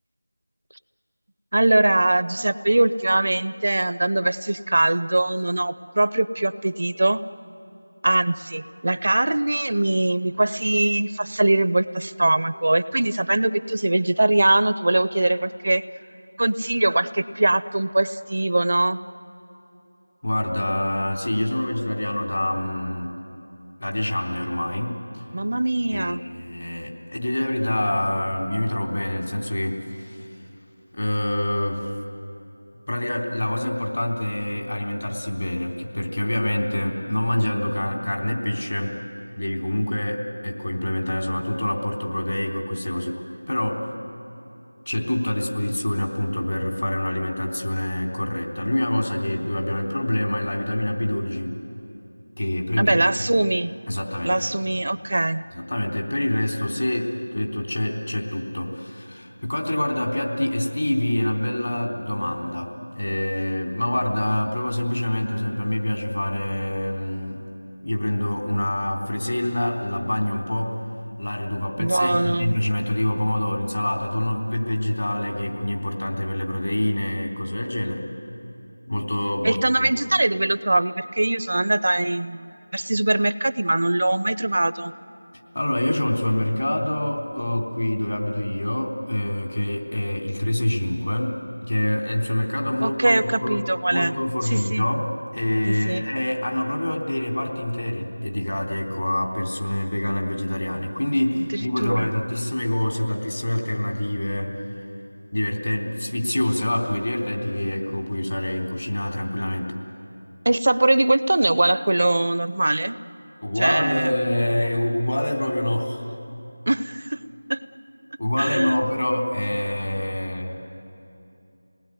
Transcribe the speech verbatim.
Allora, Giuseppe, io ultimamente andando verso il caldo non ho proprio più appetito, anzi, la carne mi, mi quasi fa salire il volto a stomaco e quindi sapendo che tu sei vegetariano, ti volevo chiedere qualche consiglio, qualche piatto un po' estivo, no? Guarda, sì, io sono vegetariano da, mm, da dieci anni ormai Mamma mia, e, e devo dire la verità, io mi trovo bene, nel senso che eh, pratica- la cosa importante è alimentarsi bene, perché, perché ovviamente non mangiando car- carne e pesce devi comunque ecco, implementare soprattutto l'apporto proteico e queste cose qui. Però c'è tutto a disposizione appunto per fare un'alimentazione corretta. L'unica cosa che dove abbiamo il problema è la vitamina B dodici che vabbè, la prendiamo assumi, la esattamente. assumi, ok. Esattamente, per il resto se ti ho detto c'è c'è tutto. Per quanto riguarda piatti estivi è una bella domanda. Eh, ma guarda, proprio semplicemente, per esempio, a me piace fare, mm, io prendo una frisella, la bagno un po', la riduco a pezzetti, Buono. dentro ci metto tipo pomodoro, insalata, tonno ve- vegetale che è quindi importante per le proteine e cose del genere. Molto E il buono. tonno vegetale dove lo trovi? Perché io sono andata in diversi supermercati ma non l'ho mai trovato. Allora, io c'ho un supermercato eh, qui dove abito io, eh, che è il trecentosessantacinque, che è un supermercato Ok, ho molto, capito qual è. molto Sì, sì, fornito sì, e, sì. e hanno proprio dei reparti interi dedicati, ecco, a persone vegane e vegetariane. Quindi lì puoi trovare Addirittura. tantissime cose, tantissime alternative, divertenti, sfiziose, va, poi divertenti che ecco, puoi usare in cucina tranquillamente. E il sapore di quel tonno è uguale a quello normale? Cioè... Uguale, uguale proprio no. Uguale no, però eh,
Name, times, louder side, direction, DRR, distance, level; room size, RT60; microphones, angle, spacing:
voice 1, 1.5-7.2 8.0-15.8 16.4-19.0 25.3-26.2 52.8-53.7 54.2-55.4 71.8-72.6 79.4-84.9 92.8-94.1 94.4-94.8 95.7-96.0 101.4-102.1 110.5-113.0 113.6-114.1 116.7-117.2 117.5-117.6 118.4-118.8, right 2 dB, 50° right, 15 dB, 0.6 m, -22 dB
voice 2, 20.2-23.2 23.8-24.9 25.9-30.3 30.9-31.9 32.9-39.0 39.4-43.9 44.9-51.6 52.4-53.0 53.3-53.4 53.9-54.8 55.5-67.4 67.8-70.8 71.2-78.1 78.9-79.9 85.5-91.4 91.7-104.6 105.3-109.8 113.4-116.0 118.2-120.7, left 1 dB, 60° left, 1 dB, 3.6 m, -26 dB
28.0 x 19.5 x 9.5 m, 2.8 s
figure-of-eight pair, 170°, 0 cm